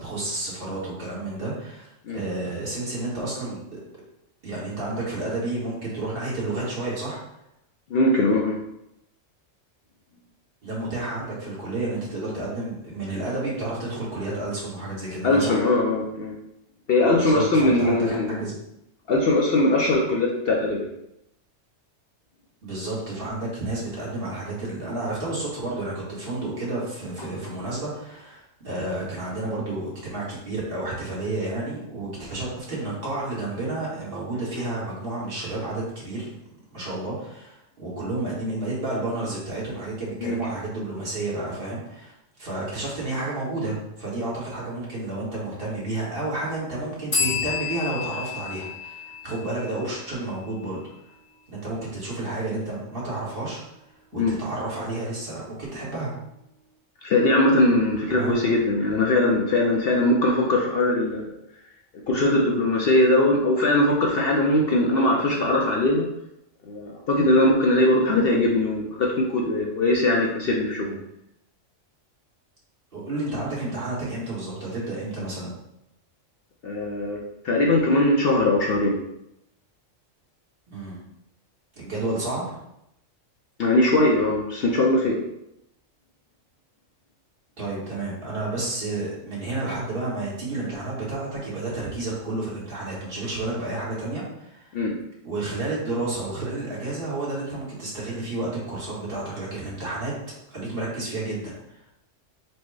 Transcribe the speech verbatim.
تخص السفارات والكلام من ده. مم. آه سنس ان انت اصلا يعني انت عندك في الادبي ممكن تروح ناحيه اللغات شويه، صح؟ ممكن اه. ده متاح عندك في الكليه ان انت تقدر تقدم من الادبي، بتعرف تدخل كليات ألسن وحاجات زي كده، ألسن اه صح؟ اه. مم. هي ألسن بالظبط، أصلا فانت من عندك من حاجه زي- ألسن أصلا من أشهر الكليات بتاع الأدبي. بالظبط، فعندك ناس بتقدم على الحاجات اللي انا عرفتها بالصدفه برضه. انا كنت في فندق كده في في, في مناسبه، آه كان عندنا برضو اجتماع كبير او احتفاليه يعني، واكتشفت ان القاعه اللي جنبنا موجوده فيها مجموعه من الشباب، عدد كبير ما شاء الله، وكلهم مقدمين. لقيت بقى البانرز بتاعتهم حاجات كده بيتكلموا على مم. حاجات دبلوماسيه بقى، فاهم؟ فاكتشفت ان هي حاجه موجوده. فدي اعتقد حاجه ممكن لو انت مهتم بيها، او حاجه انت ممكن تهتم بيها لو اتعرفت عليها. خد بالك ده اوبشن موجود برضو، ان انت ممكن تشوف الحاجه اللي انت ما تعرفهاش مم. وتتعرف عليها، لسه ممكن تحبها. فدي عامة فكرة تمام. كويسة جدا، يعني أنا فعلا فعلا فعلا ممكن أفكر في حوار ال- الكورسات الدبلوماسية ده، أو فعلا أفكر في حاجة ممكن أنا ما أعرفش أتعرف عليها. أعتقد إن أنا ممكن ألاقي برضه حاجة تعجبني وحاجة تكون كو- كويسة يعني تناسبني في شغلي. قول لي انت عندك امتحاناتك امتى بالظبط؟ هتبدا امتى مثلا؟ أه تقريبا كمان شهر أو شهرين. امم الجدول صعب. يعني شوية اه، بس إن شاء الله خير. طيب تمام، انا بس من هنا لحد بقى ما تيجي الامتحانات بتاعتك يبقى ده تركيزك كله في الامتحانات، ما تشغلش بالك باي حاجه تانية. مم. وخلال الدراسه وخلال الاجازه هو ده اللي انت ممكن تستغل فيه وقت الكورسات بتاعتك، لكن الامتحانات خليك مركز فيها جدا.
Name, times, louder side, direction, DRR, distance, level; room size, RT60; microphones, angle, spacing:
voice 1, 0.0-3.8 4.4-7.2 10.6-15.6 17.1-18.6 22.6-36.4 36.7-42.1 42.4-50.8 51.5-53.6 54.1-56.1 58.1-58.3 70.8-71.0 72.9-75.5 80.7-81.0 81.7-82.6 87.6-94.7 95.2-100.1 100.5-101.5, right 2 dB, 45° right, -6 dB, 1.6 m, -31 dB
voice 2, 7.9-8.6 15.2-16.3 16.9-18.3 19.1-20.9 27.2-27.3 40.2-40.4 54.2-54.3 57.0-61.3 62.1-66.1 66.7-71.0 76.6-77.2 77.4-79.0 83.6-85.2 94.7-94.9, left 1 dB, 60° left, -1 dB, 0.7 m, -21 dB
sound 1, 47.1-50.7, left 6 dB, 85° left, 1.6 m, -30 dB
4.3 x 2.1 x 4.6 m, 0.82 s
omnidirectional pair, 1.3 m